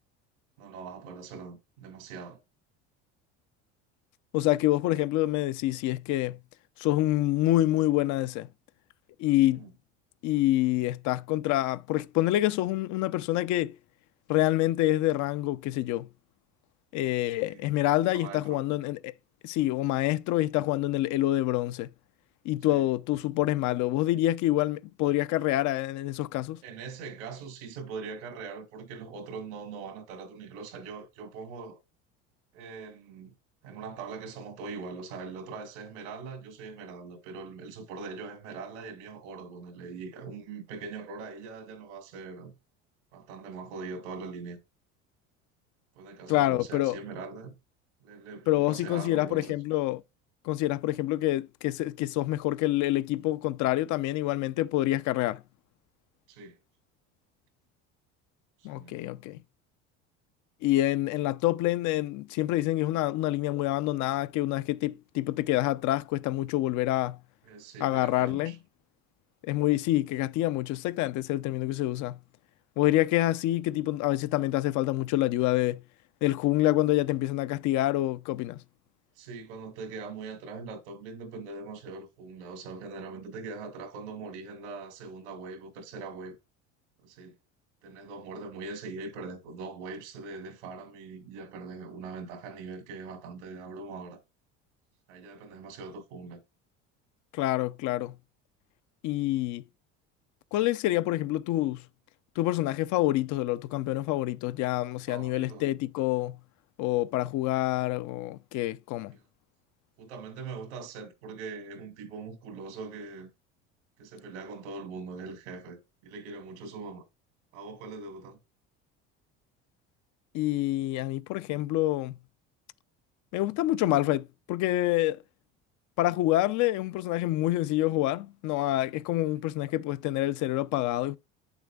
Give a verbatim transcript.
No, no vas a poder hacerlo demasiado. O sea que vos, por ejemplo, me decís si es que sos un muy, muy buen A D C y, Mm. y estás contra, por, ej- ponele que sos un- una persona que realmente es de rango, qué sé yo, eh, Esmeralda y está Maestro. jugando en, en- eh, sí, o Maestro y está jugando en el Elo de bronce y Sí. tu, tu support es malo. ¿Vos dirías que igual podrías carrear a- en, en esos casos? En ese caso sí se podría carrear porque los otros no, no van a estar a tu nivel. O sea, yo, yo pongo en, en una tabla que somos todos igual. O sea, el otro es Esmeralda, yo soy Esmeralda, pero el, el soporte de ellos es Esmeralda y el mío es Oro, ponele. Y un pequeño error ahí ya, ya nos va a ser bastante más jodido toda la línea. Pues en el caso de que vos Claro, seas así pero, Esmeralda, le, le pero podemos vos sí hacer arroz considerás, por cosas. ejemplo, considerás, por ejemplo, que, que, se- que sos mejor que el, el equipo contrario, también igualmente podrías carrear. Sí, sí. Ok, ok. Y en, en la top lane en- siempre dicen que es una, una línea muy abandonada, que una vez que te, tipo te quedas atrás cuesta mucho volver a, a Eh, sí, castiga mucho. agarrarle. Es muy, sí, que castiga mucho, exactamente, ese es el término que se usa. O diría que es así, que tipo a veces también te hace falta mucho la ayuda de, del jungla cuando ya te empiezan a castigar o qué opinas. Sí, cuando te quedas muy atrás en la top lane depende demasiado del jungla. O sea, generalmente te quedas atrás cuando morís en la segunda wave o tercera wave. Así, tenés dos muertes muy enseguida y perdés dos waves de, de farm y ya perdés una ventaja a nivel que es bastante abrumadora. Ahí ya depende demasiado de tu jungla. Claro, claro. ¿Y cuáles serían, por ejemplo, tus, tus personajes favoritos de los tus campeones favoritos? Ya, o sea, a nivel Favorito. estético o para jugar o qué, cómo. Justamente me gusta Seth porque es un tipo musculoso que, que se pelea con todo el mundo, es el jefe y le quiere mucho a su mamá. ¿A vos cuáles te gustan? Y a mí, por ejemplo, me gusta mucho Malphite, porque para jugarle es un personaje muy sencillo de jugar. No, ah, es como un personaje que puedes tener el cerebro apagado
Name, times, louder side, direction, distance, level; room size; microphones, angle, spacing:
voice 1, 0.6-2.4 9.6-9.7 17.5-17.7 18.0-18.6 22.7-22.9 26.6-31.8 32.5-33.3 33.6-42.5 43.1-44.6 46.0-47.6 48.0-49.6 56.3-56.6 58.6-58.9 67.4-68.6 79.2-86.4 87.0-87.4 87.8-94.2 95.1-96.4 105.1-105.6 110.0-113.3 114.0-117.0 117.5-118.4 129.3-129.4, right 4 dB, 80° right, 2.4 m, -42 dB
voice 2, 4.3-6.4 6.8-8.5 9.2-9.6 10.2-13.8 14.3-16.1 16.9-19.1 19.4-21.9 22.4-26.6 46.3-47.0 48.5-50.0 50.4-55.4 58.6-59.4 60.6-67.2 67.8-68.5 69.4-72.2 72.8-75.8 76.2-78.6 97.3-98.2 99.0-99.6 100.5-101.9 102.4-106.4 106.8-109.1 120.3-122.2 123.3-125.2 126.0-131.2, left 16 dB, 60° left, 0.6 m, -27 dB
8.5 x 7.0 x 2.3 m
supercardioid pair, 90°, 34 cm